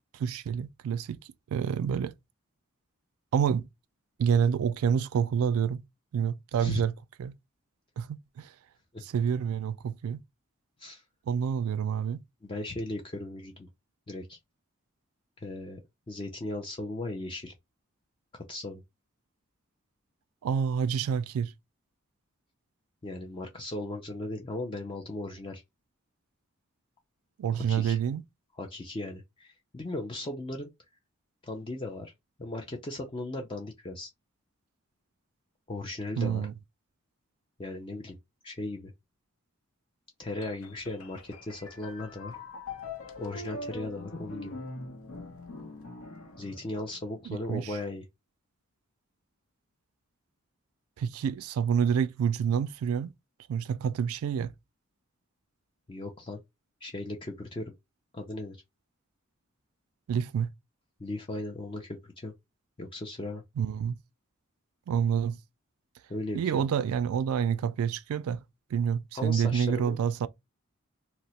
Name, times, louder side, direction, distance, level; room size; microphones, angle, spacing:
voice 1, 0.1-1.2 1.5-2.1 3.3-3.7 4.2-5.8 6.1-6.9 7.2-7.4 8.0-8.5 9.0-10.2 11.3-12.2 20.4-21.5 27.4-28.2 36.2-36.5 47.3-47.8 51.0-53.1 53.5-54.5 60.1-60.5 63.6-64.0 64.9-65.4 66.3-68.4 68.7-70.3, right 7 dB, 85° right, 0.3 m, -28 dB
voice 2, 12.4-13.7 14.1-14.4 15.4-15.8 16.1-17.5 18.3-18.8 23.0-25.6 27.5-28.0 28.6-30.7 31.4-32.1 32.4-34.1 35.7-36.5 37.6-38.2 38.4-38.9 40.2-42.4 43.2-44.5 46.4-48.0 55.9-56.4 56.8-57.7 58.1-58.6 61.0-62.3 62.8-63.4 66.1-66.6 69.1-70.0, left 2 dB, 25° left, 0.4 m, -37 dB
sound 1, 40.4-47.1, left 3 dB, 85° left, 0.7 m, -43 dB
2.8 x 2.0 x 4.1 m
head